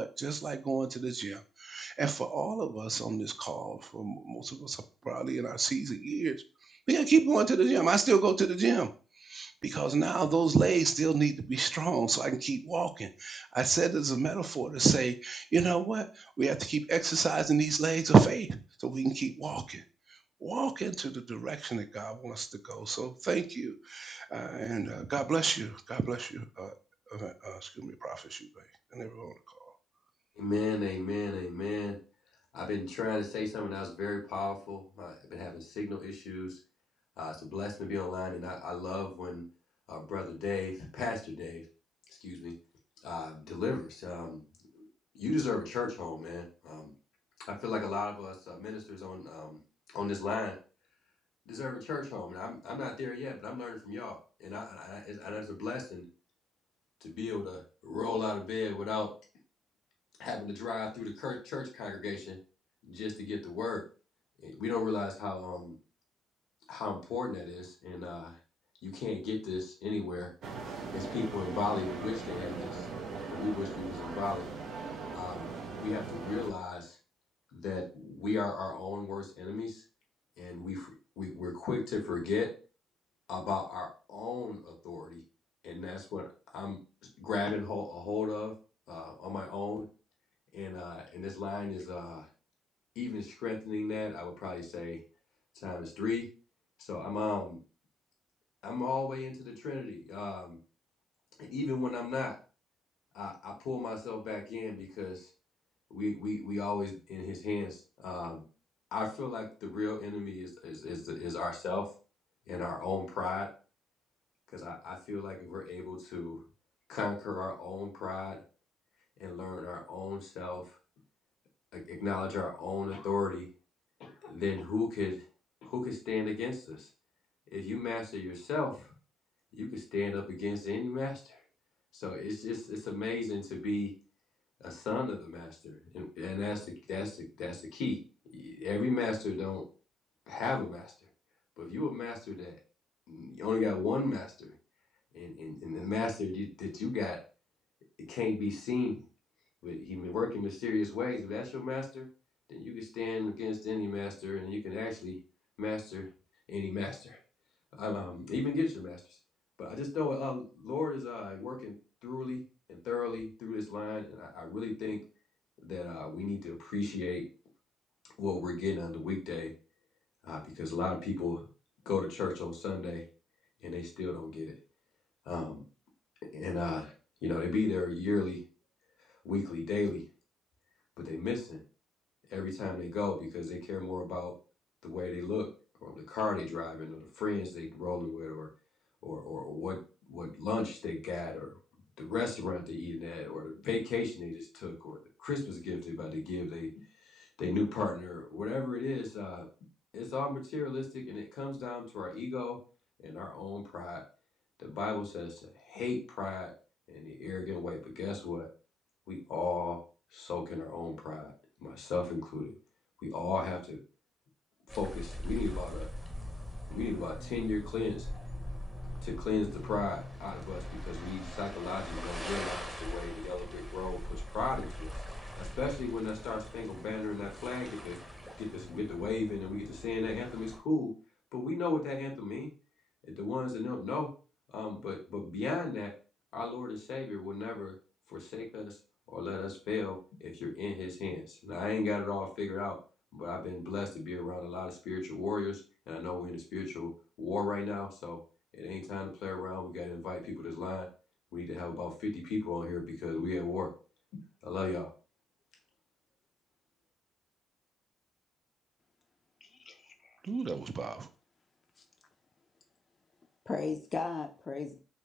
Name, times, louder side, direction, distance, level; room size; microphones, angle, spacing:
voice 1, 0.0-6.4 6.9-8.9 9.2-19.8 20.4-26.7 27.1-28.4 28.9-29.3 260.2-261.1, right 5 dB, 40° right, 0.4 m, -30 dB
voice 2, 30.4-32.0 32.5-36.6 37.2-39.4 39.9-41.6 42.2-42.5 43.0-44.4 44.7-44.9 45.1-46.9 47.5-49.6 49.9-50.5 51.5-56.0 57.0-59.1 60.2-62.4 62.9-63.8 64.4-65.7 66.7-68.4 68.8-70.3 70.9-72.9 73.3-74.5 75.1-75.5 75.8-77.0 77.5-79.8 80.4-80.9 81.2-82.5 83.3-85.2 85.6-86.2 86.5-86.8 87.2-88.5 88.9-89.8 90.5-92.3 93.0-95.0 95.5-96.3 96.8-97.6 98.6-100.6 101.4-102.3 103.1-105.3 105.9-108.4 108.9-111.9 112.5-113.5 114.5-116.4 116.9-118.4 119.2-120.8 121.7-123.5 124.0-125.2 125.6-126.9 127.5-128.9 129.6-131.4 131.9-133.9 134.6-138.0 138.3-139.6 140.3-140.9 141.6-142.5 143.1-144.5 145.1-147.2 148.0-149.0 149.6-152.1 152.5-155.2 155.6-156.1 156.5-157.2 157.8-159.2 159.6-161.7 162.0-162.4 162.7-165.0 165.6-167.2 168.2-169.5 170.2-171.4 171.9-173.0 173.6-174.5 175.3-175.6 176.3-176.9 177.2-178.4 179.2-180.0 181.0-181.6 182.3-184.3 184.8-185.5 185.8-188.5 189.0-189.8 190.1-191.6 192.0-196.7 197.0-199.5 199.9-202.6 203.0-204.0 204.6-206.5 206.9-208.5 209.1-209.8 210.1-211.3 211.6-212.5 213.0-213.8 214.7-215.9 216.7-218.1 219.0-224.9 225.4-228.0 228.4-230.9 231.3-232.5 233.1-234.1 234.5-235.9 236.3-237.7 238.1-238.8 239.1-242.7 243.1-245.6 245.9-246.9 247.2-248.2 248.5-250.9 251.3-253.7 254.1-254.9, left 4 dB, 85° left, 0.9 m, -36 dB
sound 1, 70.4-76.5, right 4 dB, 80° right, 0.7 m, -40 dB
sound 2, 214.7-230.6, equal, ahead, 0.7 m, -42 dB
voice 3, 259.4-260.1 263.5-264.8, left 4 dB, 35° left, 0.4 m, -37 dB
3.4 x 2.4 x 2.9 m
cardioid pair, 90°, 0 cm